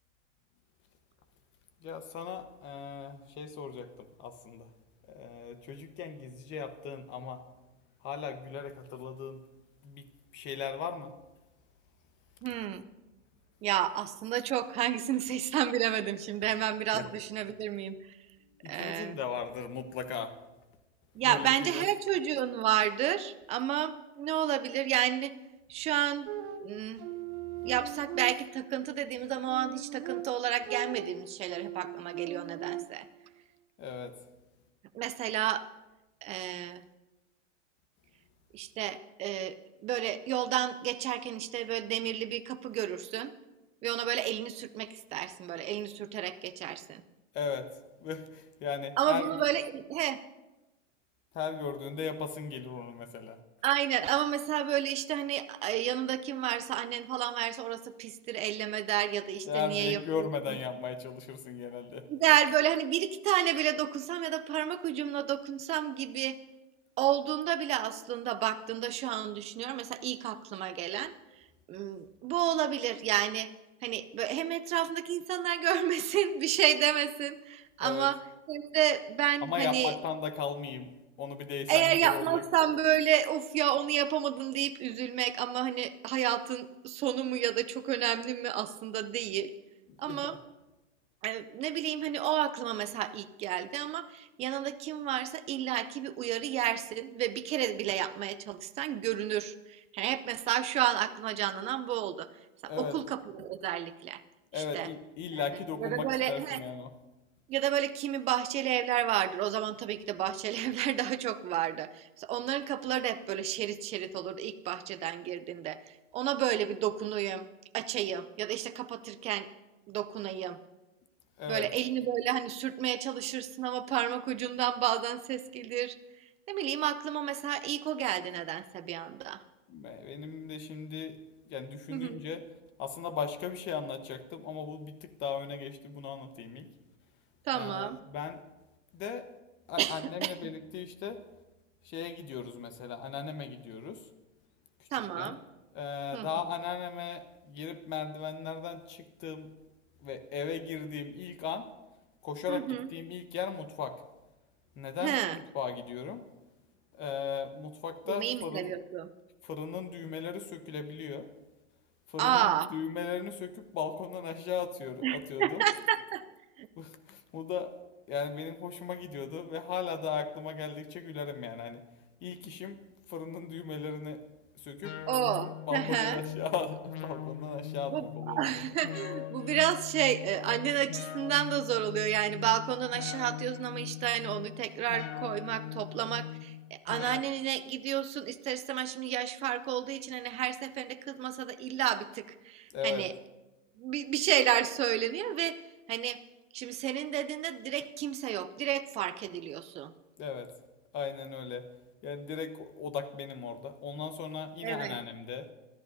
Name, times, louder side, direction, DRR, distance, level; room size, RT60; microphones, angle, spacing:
voice 1, 1.8-4.7 5.1-7.4 8.0-9.4 9.8-10.1 10.3-11.1 16.9-17.1 18.6-20.3 21.2-21.8 33.8-34.1 47.3-47.7 48.0-49.4 51.3-53.4 59.5-62.1 77.8-78.1 79.4-82.4 89.9-90.4 102.6-103.0 104.5-106.9 121.4-121.7 129.7-131.2 131.5-132.4 132.8-136.7 137.5-138.4 138.9-139.3 139.7-141.2 141.8-144.1 144.8-145.4 145.7-149.5 150.0-151.7 152.2-154.0 154.8-156.2 157.0-158.7 159.4-161.3 162.1-165.6 166.8-167.7 168.1-171.8 172.2-172.8 173.1-174.2 174.6-175.0 175.7-178.5 192.7-193.1 200.2-200.5 200.9-201.7 202.0-205.5, left 7 dB, 30° left, 10 dB, 1.2 m, -37 dB
voice 2, 12.4-12.8 13.6-18.0 18.7-19.2 21.2-25.3 25.7-26.3 26.6-27.0 27.6-33.1 34.9-35.6 36.2-36.8 38.5-39.5 39.8-43.3 43.8-47.0 49.0-50.2 53.6-60.3 62.1-66.4 67.0-71.1 71.7-73.5 73.8-78.2 78.5-79.9 81.7-89.5 90.0-90.4 91.2-102.3 102.6-104.2 104.5-104.9 105.3-105.4 105.8-106.6 107.5-117.5 117.7-119.5 119.9-120.6 121.5-126.0 126.5-129.4 131.9-132.2 137.5-138.0 139.8-140.3 144.9-145.4 146.1-146.3 152.5-152.9 155.0-155.4 158.1-159.1 162.2-162.7 165.0-166.2 166.6-166.7 175.1-176.2 177.9-193.1 193.8-195.6 195.9-196.2 196.5-199.9 204.6-205.0, right 12 dB, 20° right, 12 dB, 0.4 m, -31 dB
sound 1, 26.3-28.8 29.2-33.2, right 13 dB, 45° right, 1.0 m, -39 dB
sound 2, 174.8-187.2, left 13 dB, 60° left, 0.8 m, -40 dB
25.0 x 14.0 x 2.7 m, 1.0 s
hypercardioid pair, 130°, 37 cm